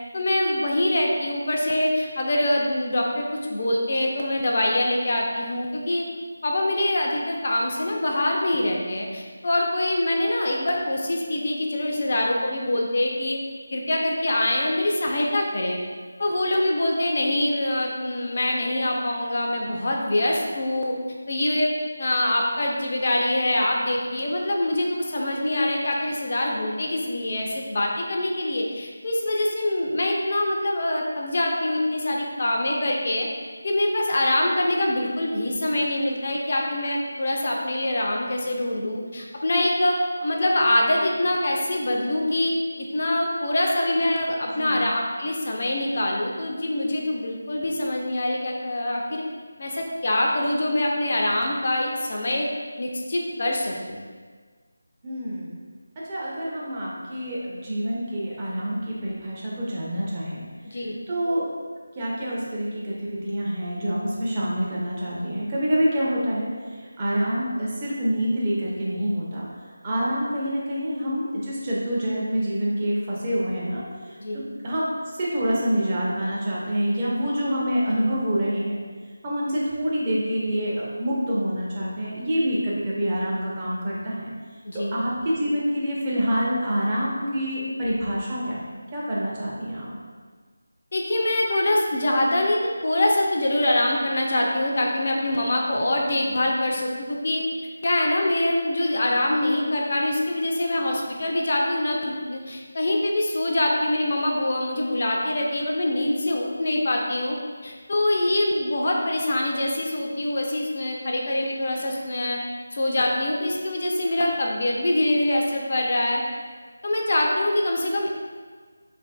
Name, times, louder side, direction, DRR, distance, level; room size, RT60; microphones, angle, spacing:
voice 1, 0.1-6.1 6.4-13.4 13.7-15.8 16.2-20.9 21.3-21.7 22.0-33.3 33.6-42.5 42.9-49.2 49.6-52.5 52.8-54.0 60.6-61.0 74.2-74.4 84.7-84.9 90.9-97.4 97.8-107.4 107.6-112.4 112.7-116.2 116.8-118.2, left 1 dB, 50° left, -1 dB, 0.3 m, -24 dB
voice 2, 44.5-44.9 55.0-55.5 56.1-60.5 60.8-61.4 62.0-66.5 66.7-69.5 69.8-73.8 74.1-74.8 75.2-78.7 79.2-84.3 84.7-89.9, equal, 25° right, -6 dB, 0.5 m, -26 dB
2.6 x 2.5 x 2.2 m, 1.5 s
figure-of-eight pair, 165°, 0 cm